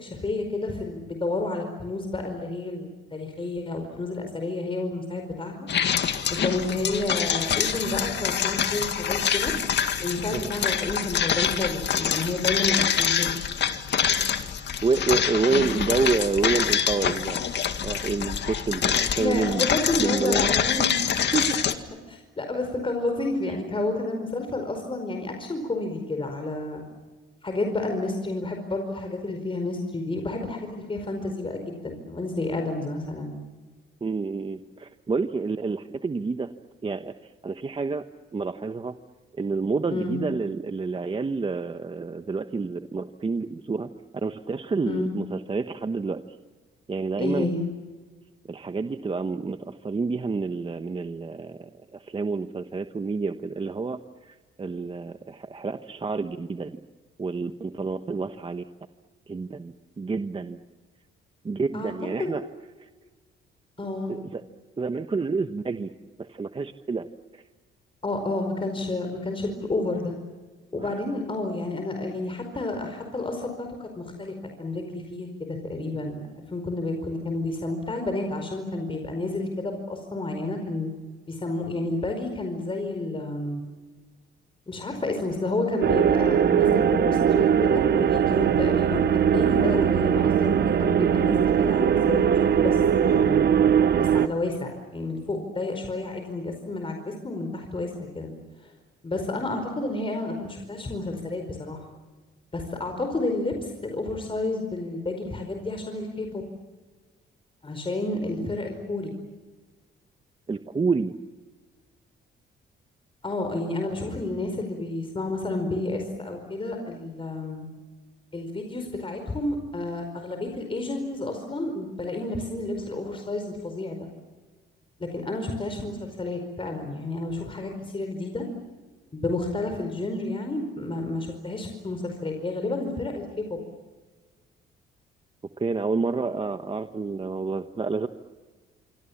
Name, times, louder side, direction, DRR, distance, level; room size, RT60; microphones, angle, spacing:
voice 1, 0.0-5.7 6.4-9.5 10.0-13.4 15.5-15.9 19.2-21.4 22.1-26.8 27.4-33.3 39.9-40.2 44.9-45.1 47.2-47.7 61.7-61.9 62.2-62.3 63.8-64.1 68.0-70.1 70.7-74.3 74.6-80.9 81.3-83.6 84.7-93.4 93.9-98.3 98.6-98.7 99.0-101.9 102.5-106.4 107.6-109.1 113.2-117.7 118.3-124.0 125.0-128.4 129.1-133.6, left 2 dB, 25° left, 4 dB, 4.8 m, -30 dB
sound 1, 5.7-21.7, left 8 dB, 60° left, 2.1 m, -26 dB
voice 2, 14.2-14.5 14.8-17.4 17.8-19.7 20.0-20.5 21.3-21.6 34.0-36.5 36.8-38.0 38.3-39.0 39.4-46.2 46.9-47.5 48.5-56.8 57.2-58.6 59.3-60.6 61.4-62.4 64.1-64.4 64.8-65.9 66.2-67.1 67.3-67.4 70.8-70.9 89.6-89.9 110.5-111.1 135.6-138.1, right 4 dB, 25° right, 8 dB, 1.2 m, -28 dB
sound 2, 85.8-94.3, right 8 dB, 55° right, 1.1 m, -20 dB
26.0 x 26.0 x 7.4 m, 1.3 s
cardioid pair, 90°, 20 cm